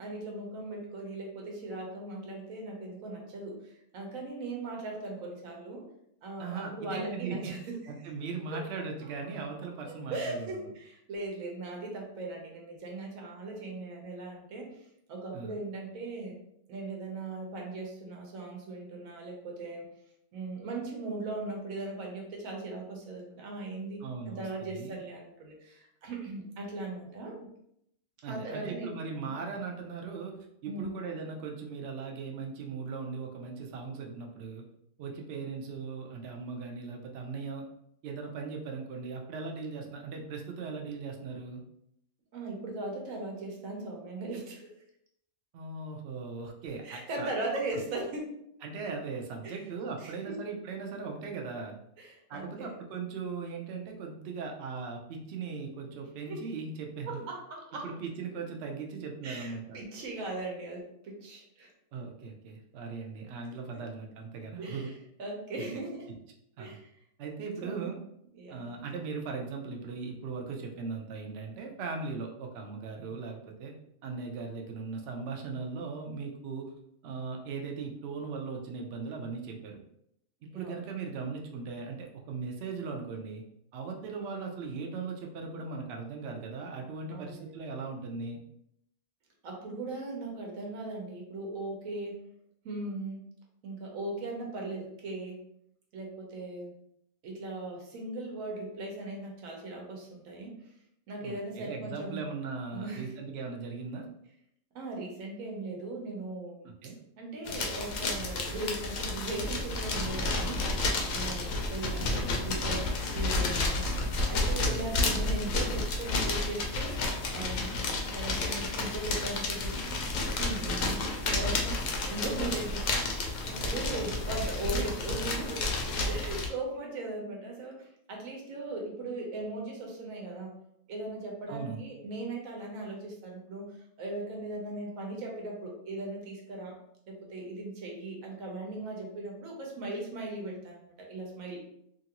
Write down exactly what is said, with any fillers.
అని ఇట్లా ముఖం పెట్టుకొని లేకపోతే చిరాకుగా మాట్లాడితే నాకెందుకో నచ్చదు. ఆహ్, కానీ నేను మాట్లాడతాను కొన్నిసార్లు. ఆహ్, ఆహా! అప్పుడు వాళ్ళకి ఇదేంటండి? నచ్చదు. అంటే మీరు మాట్లాడొచ్చు కానీ అవతల పర్సన్ మాట్లాడకూడదు. లేదు లేదు. నాది తప్పేనండి. నేను నిజంగా చాలా చేంజ్ అయ్యాను. ఎలా అంటే ఆ! ఒకప్పుడేంటంటే నేనేదైనా పని చేస్తున్నా, సాంగ్స్ వింటున్నా లేకపోతే హ్మ్, మంచి మూడ్‌లో ఉన్నప్పుడు ఏదైనా పని చెప్తే చాలా చిరాకొస్తదనమాట. ఆ! ఏంది అవును. నేను తర్వాత వస్తది. చేస్తానులే అంటుండే. అట్లా అన్నమాట. ఆ అదే. అంటే తర్వాత ఇప్పుడు నేను మరి మారానంటున్నారు. ఇప్పుడు హ్మ్. కూడా ఏదైనా కొంచెం మీరలాగే మంచి మూడ్‌లో ఉండి ఒక మంచి సాంగ్స్ వింటున్నప్పుడు వచ్చి పేరెంట్సు అంటే అమ్మ గాని, లేకపోతే అన్నయ్య ఏదైనా పని చెప్పారనుకోండి. అప్పుడెలా డీల్ చేస్తున్నారు? అంటే ప్రస్తుతం ఎలా డీల్ చేస్తున్నారు? ఆ! ఇప్పుడు కాదు తర్వాత చేస్తా అని సౌమ్యంగా చెప్తా. ఓహో! ఓకే. ఆహ్, స కానీ తర్వాత చేస్తాను. అంటే అదే సబ్జెక్టు అప్పుడైనా సరే, ఇప్పుడైనా సరే ఒకటే గదా! కాకపోతే అంతే. అప్పుడు కొంచెం ఏంటంటే కొద్దిగా ఆ పిచ్చిని కొంచెం పెంచి చెప్పారు. ఇప్పుడు పిచ్చిని కొంచెం తగ్గించి చెప్తున్నారనమాట. పిచ్చి కాదండి అది పిచ్. ఓకే. ఓకే. సారీ అండి. ఆంగ్ల పదాలు నాకు అంతగా రావు. ఓకే. ఓకే. పిచ్. ఆ! అయితే సో ఇప్పుడు యాహ్! ఆహ్, అంటే మీరు ఫర్ ఎగ్జాంపుల్ ఇప్పుడు, ఇప్పుడు వరకు చెప్పిందంతా ఏంటంటే ఫ్యామిలీలో ఒక అమ్మగారు లేకపోతే అన్నయ్య గారి దగ్గర ఉన్న సంభాషణల్లో మీకు ఆహ్, ఏదైతే ఈ టోన్ వల్ల వచ్చిన ఇబ్బందులు అవన్నీ చెప్పారు. ఇప్పుడు గనక అవును. మీరు గమనించుకుంటే అంటే ఒక మెసేజ్‌లో అనుకోండి, అవతలి వాళ్ళు అసలు ఏ టోన్‌లో చెప్పారో కూడా మనకు అర్థం కాదు కదా! అటువంటి అవును. పరిస్థితిలో ఎలా ఉంటుంది? అప్పుడు గూడా నాకర్థం గాదండి. ఇప్పుడు ఓకే. హ్మ్. ఇంకా ఓకే అన్నా పర్లేదు. కే లేకపోతే ఇట్లా సింగిల్ వర్డ్ రిప్లైస్ అనేది నాకు చాలా చిరాకొస్తుంటాయి. నాకేదైనా ఓకే. సరే కొంచెం ఎగ్జాంపుల్ ఏమన్నా రీసెంట్‌గా ఏమన్నా జరిగిందా? ఆ! రీసెంట్‌గా ఏం లేదు. నేను ఓకే. అంటే ఒక రిల్ ఒక రిలేషన్‌షిప్‌లో ఉండేదాన్ని. ఆహ్, ఏంటంటే బిఫోర్ మ్యారేజ్ అయింది. అయితే ఎలా అంటే ఏదైనా ఇంట్రో ఇంట్రో చేస్తే ఆహ్, అదేంటి ఇంట్రో అంటే కోపమొచ్చేదనమాట. సో, అట్‌లీస్ట్ ఇప్పుడు ఎమోజిస్ ఒస్తున్నాయి గదా! ఏదైనా అవును. చెప్పడానికి నేనైతే అలానే ఆలోచిస్తాను. ఇప్పుడు ఎవరికైనా ఏదన్నా నేను పని చెప్పినప్పుడు, ఏదన్నా తీసుకురా, లేకపోతే ఇది చెయ్యి అని కమాండింగ్‌గా చెప్పినప్పుడు ఒక స్మైల్, స్మైలీ పెడతాననమాట. ఇలా స్మైల్.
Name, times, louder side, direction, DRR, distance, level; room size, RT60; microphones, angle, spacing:
voice 1, 0.0-5.8 6.2-7.8 8.5-8.6 9.8-14.8 15.1-16.4 16.7-19.9 20.3-27.5 28.3-28.9 30.7-30.9 42.3-44.7 46.8-48.4 49.4-49.6 50.0-50.4 52.0-52.7 56.3-56.4 57.0-57.9 59.2-61.7 63.7-63.9 64.6-64.9 65.2-66.1 66.6-66.9 67.6-67.9 68.3-68.8 80.5-80.8 87.1-87.6 89.4-92.2 92.6-93.2 93.6-95.4 95.9-96.7 97.2-100.6 101.1-102.2 102.7-103.1 104.7-106.7 107.2-110.6 111.1-117.0 117.3-117.8 118.1-119.9 120.4-121.8 122.1-123.1 123.4-125.6 125.9-130.5 130.9-133.7 134.0-136.8 137.1-141.6, right 2 dB, 90° right, 0 dB, 1.2 m, -38 dB
voice 2, 6.4-7.5 7.9-10.7 15.3-15.6 24.0-24.9 28.2-30.3 30.6-34.6 35.0-37.6 38.0-41.6 45.5-47.3 48.6-51.7 52.3-57.3 57.8-59.8 61.9-64.9 66.6-66.8 67.2-68.0 68.5-73.7 74.0-76.7 77.0-79.8 80.4-83.4 83.7-88.4 101.2-104.1 106.8-107.0 112.1-112.3 114.6-115.0 131.5-131.8, right 4 dB, 65° right, 1 dB, 0.7 m, -38 dB
sound 1, 107.5-126.5, left 2 dB, 85° left, 1.0 m, -31 dB
2.9 x 2.5 x 2.8 m, 0.75 s
omnidirectional pair, 1.4 m